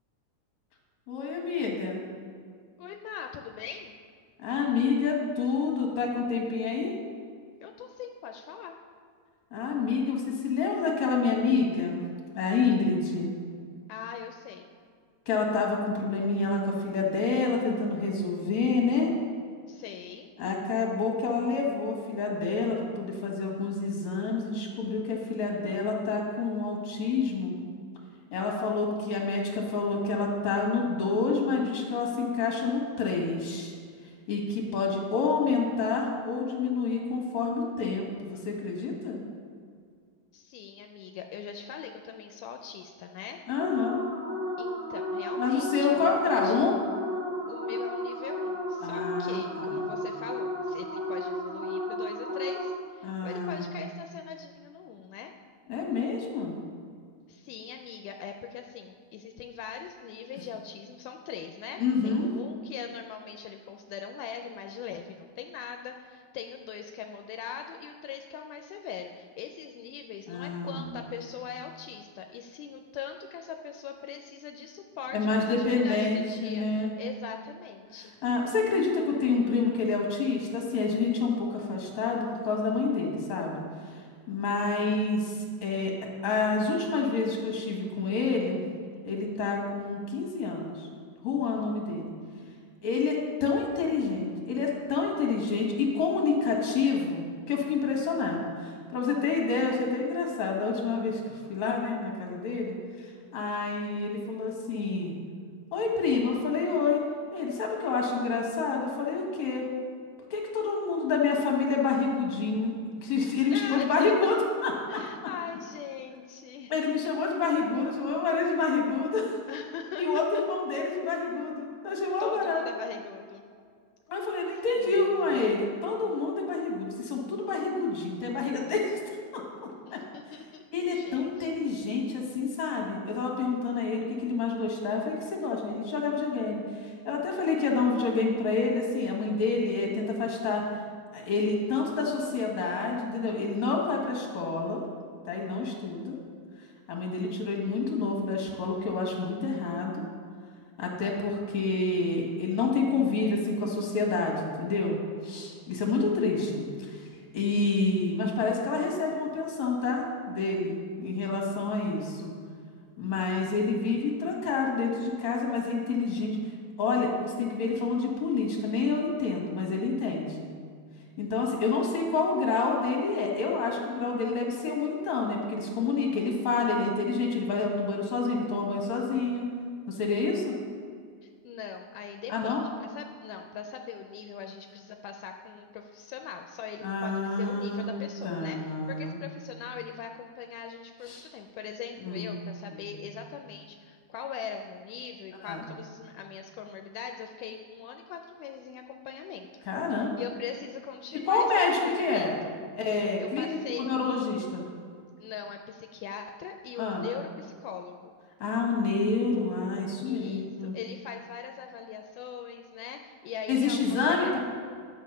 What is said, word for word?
Oi, amiga. Oi, Má, tudo bem? Amiga, tudo. Tá com tempinho aí? Eu tô sim, pode falar. Amiga, você se lembra daquela minha amiga, a Ingrid? Ah, eu sei. Que ela tava com um probleminha lá com a filha dela, tentando resolver, né? Sei. Acabou que ela levou a filha dela para poder fazer alguns exames e descobriu que a filha dela tá com autismo. Ela falou que a médica falou que ela tá no dois, mas diz que ela se encaixa no três e que pode ou aumentar ou diminuir conforme o tempo. Você acredita? Sim, amiga. Eu já te falei que eu também sou autista, né? Aham. Então, Mas o seu realmente, qual é o grau? pode. Um? O meu é um nível um. Só Ah, que, como tá. você falou, se ele pode evoluir para o dois ou três, ou ele pode Ah, cair estacionadinho no um, né? é mesmo? Sim, amiga. É porque, assim, existem vários níveis de autismo, são três, né? Tem o Uhum. um, que é normalmente ele considera um leve, mais de leve não tem nada. Tem o dois, que é moderado, e o três, que é o mais severo. Esses níveis não é quanto a Ah, pessoa é autista, e sim o tanto que essa pessoa precisa de é suporte mais nas atividades do dependente, dia. né? Exatamente. Ah, você acredita que eu tenho um primo que ele é autista? Assim, a gente é um pouco afastado por causa da mãe dele, sabe? Mas é, as últimas vezes que eu estive com ele, ele tá com quinze anos. Juan é o nome dele. Ele é tão inteligente, ele é tão inteligente e comunicativo que eu fico impressionada. Para você ter ideia, eu achei até engraçado. Da última vez que eu fui lá, né, na casa dele, aí ele falou assim: Oi, primo. Eu falei: Oi. Ele, sabe o que eu acho engraçado? Eu falei: O quê? Por que que todo mundo da minha família é barrigudinho? Ele me chamou de barrigudo. Ai, gente. Ele me chamou de barrigudo, chamou meu marido de barrigudo e o outro irmão dele de barrigudo. Eu chamou o Todo mundo é barato. barrigudo. Aí eu falei, não entendi o a ele. Todo mundo é barrigudo, vocês são tudo barrigudinho, tem barriga dele. Ele é tão Gente. inteligente assim, sabe? Eu tava perguntando a ele o que, que ele mais gostava. Eu falei, o que você gosta? Ele joga videogame. Eu até falei que ia dar um videogame pra ele, assim, a mãe dele eh, tenta afastar ele tanto da sociedade, entendeu? Ele não vai pra escola, tá? Ele não estuda. A mãe dele tirou ele muito novo da escola, o que eu acho muito errado. Até porque ele não tem convívio assim com a sociedade, entendeu? Isso é muito triste. E, mas parece que ela recebe uma pensão, tá? Dele, em relação a isso. Mas ele vive trancado dentro de casa, mas é inteligente. Olha, você tem que ver ele falando de política, nem eu entendo, mas ele entende. Então, assim, eu não sei qual o grau dele é. Eu acho que o grau dele deve ser um então, né? Porque ele se comunica, ele fala, ele é inteligente, ele vai no banheiro sozinho, ele toma banho sozinho. Não seria isso? Não, aí Ah, depende. Para não? saber, não, para saber o nível, a gente precisa passar com um profissional. Só ele que pode dizer o nível da Ah, pessoa, tá. né? Porque esse profissional, ele vai acompanhar a gente por muito tempo. Por exemplo, eu, para saber Hum. exatamente qual era o meu nível e qual, todas Ah, as as minhas comorbidades, eu fiquei um ano e quatro meses em acompanhamento. E eu caramba. preciso E continuar qual esse médico que acompanhamento. é? É Eu clínico ou passei, neurologista? não, é psiquiatra e o Ah, neuropsicólogo. ah, o neuro. Ah, isso Isso, mesmo. ele faz várias avaliações, né? E aí tem Existe alguns exame?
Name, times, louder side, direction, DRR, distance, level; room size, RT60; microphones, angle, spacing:
voice 1, 1.1-2.0 4.4-6.9 9.5-12.0 12.3-13.3 15.3-19.1 20.4-27.5 28.3-33.7 34.3-39.2 43.5-44.0 45.4-46.8 48.8-49.9 53.0-53.9 55.7-56.5 61.8-62.3 70.3-71.0 75.1-76.9 78.2-83.6 84.3-85.9 86.2-88.6 89.0-90.9 91.2-92.1 92.8-105.1 105.7-107.0 107.3-109.6 110.3-114.4 114.6-115.0 116.7-119.4 120.0-122.6 124.1-129.0 129.3-130.0 130.7-140.6 141.1-144.8 145.3-146.2 146.9-150.1 150.8-155.0 155.2-157.1 157.3-162.3 163.0-166.4 166.8-170.5 171.2-179.5 179.9-180.5 182.3-182.6 186.8-189.2 191.0-191.2 192.0-192.4 192.7-192.8 195.4-195.7 199.7-200.2 201.3-202.3 202.8-204.6 206.8-207.1 208.4-210.8 213.5-214.4, left 4 dB, 65° left, 0 dB, 2.8 m, -28 dB
voice 2, 2.8-4.0 7.6-8.7 13.9-14.7 19.7-20.3 40.3-43.4 44.6-46.6 47.5-55.3 57.3-78.1 113.5-114.1 114.9-116.9 119.5-120.0 120.3-120.4 122.2-123.4 124.8-125.5 129.9-131.5 181.4-199.5 200.0-202.5 203.2-204.4 205.2-208.1 210.0-214.2, left 8 dB, 90° left, 5 dB, 2.1 m, -41 dB
sound 1, 43.6-53.0, left 1 dB, 25° right, 2.3 m, -33 dB
11.0 x 7.2 x 5.5 m, 2.1 s
omnidirectional pair, 3.6 m